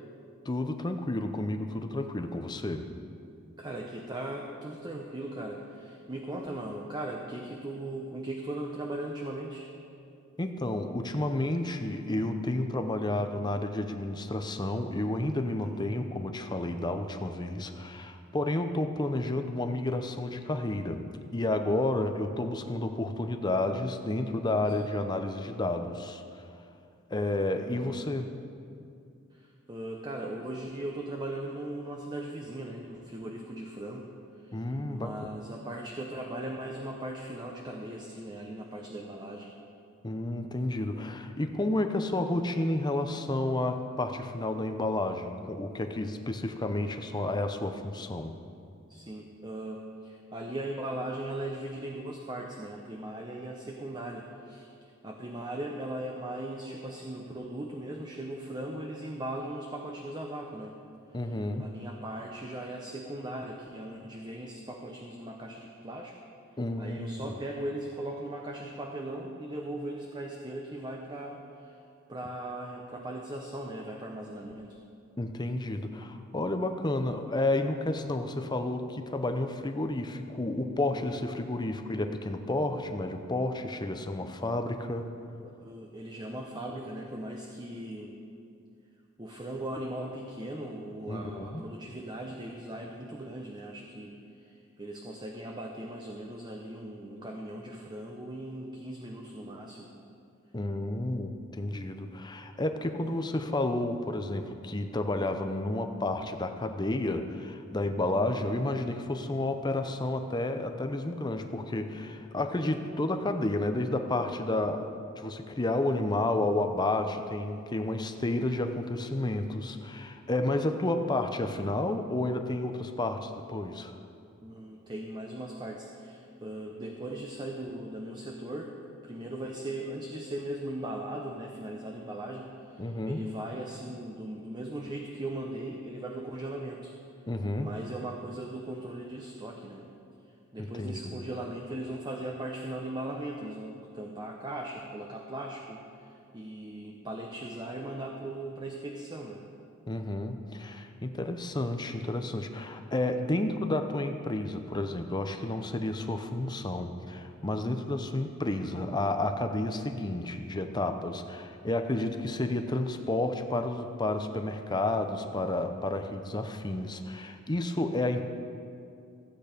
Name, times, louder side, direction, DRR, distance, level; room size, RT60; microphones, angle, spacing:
voice 1, 0.5-2.9 10.4-26.4 27.1-28.4 34.5-35.2 40.0-48.3 61.1-61.8 66.6-67.1 75.2-85.0 91.1-91.6 100.5-123.9 132.8-133.2 137.3-137.8 140.6-141.0 149.9-168.3, left 2 dB, 20° left, 7 dB, 0.7 m, -31 dB
voice 2, 3.6-9.7 15.5-15.9 27.7-28.2 29.3-34.1 34.4-39.5 48.9-54.7 55.0-60.7 61.2-66.2 66.8-71.8 72.1-74.8 80.9-81.1 85.6-88.1 89.2-99.9 107.9-108.3 124.4-128.7 129.0-136.9 137.6-139.9 140.5-149.4, right 1 dB, 20° right, 1 dB, 0.8 m, -39 dB
15.0 x 8.7 x 5.1 m, 2.5 s
head